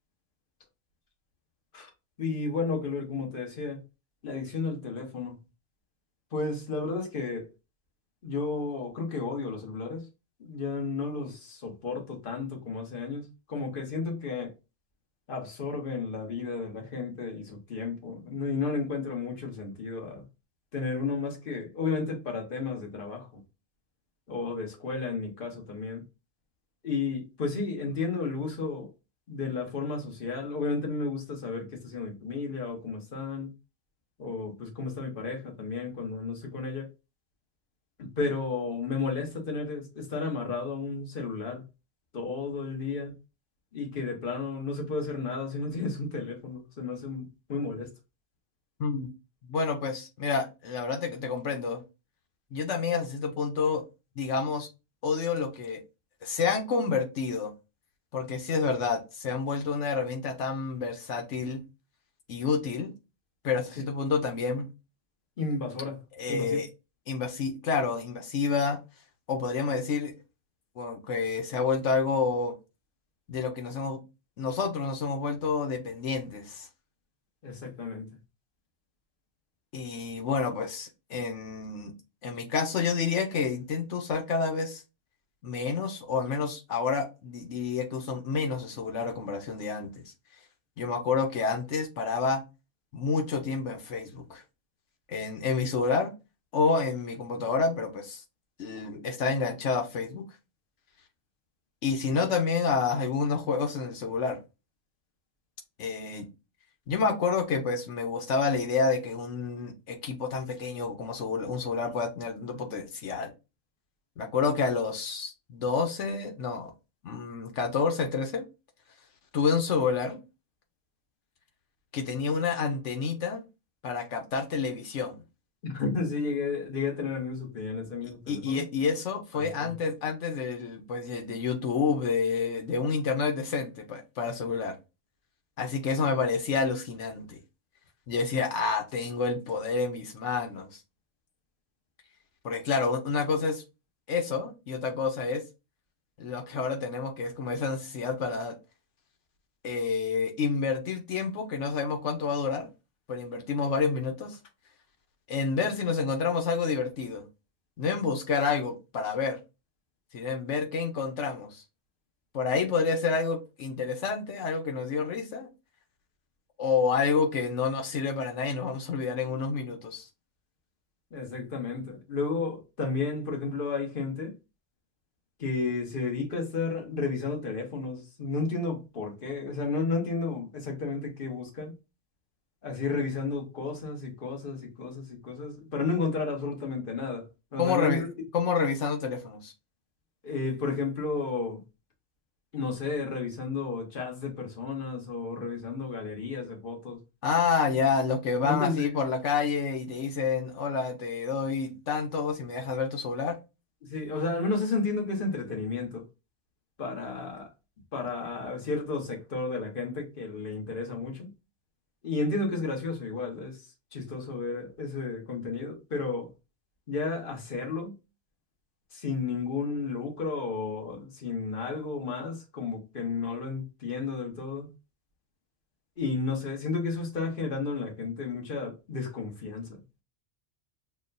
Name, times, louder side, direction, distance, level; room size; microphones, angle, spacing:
voice 1, 2.2-3.8 4.2-5.4 6.3-7.5 8.2-10.1 10.4-14.5 15.3-20.2 20.7-23.4 24.3-26.0 26.8-28.9 29.3-33.5 34.2-36.9 38.0-41.6 42.1-43.1 43.7-47.9 63.8-63.9 65.4-66.0 66.3-66.6 77.4-78.1 125.6-128.6 129.3-129.8 171.1-174.3 175.4-181.7 182.6-188.1 190.2-191.6 192.5-197.0 198.4-198.9 203.8-206.1 206.8-207.5 207.9-211.3 212.0-216.3 216.9-218.0 218.9-224.7 226.0-229.8, left 4 dB, 50° left, 1.2 m, -32 dB
voice 2, 49.4-51.8 52.5-53.8 54.2-54.7 55.0-55.8 56.2-57.5 58.1-61.6 62.3-62.9 63.4-64.7 66.2-66.7 67.1-68.8 69.3-70.1 70.8-72.5 73.3-74.0 74.4-76.7 79.7-81.9 82.2-84.8 85.4-90.0 90.8-92.4 92.9-94.4 95.1-96.1 96.5-98.2 98.6-100.2 101.8-104.4 105.8-106.3 106.9-113.3 114.2-116.7 117.0-118.5 119.3-120.2 121.9-123.4 123.8-125.1 128.3-134.7 135.6-137.4 138.1-140.7 142.4-143.6 144.1-145.4 146.2-148.6 149.6-152.7 153.1-154.4 155.3-157.3 157.8-159.4 160.1-161.6 162.3-165.5 166.6-170.1 187.6-188.0 188.3-189.5 197.2-203.4, left 5 dB, 85° left, 1.2 m, -29 dB
6.0 x 2.2 x 2.5 m
omnidirectional pair, 1.2 m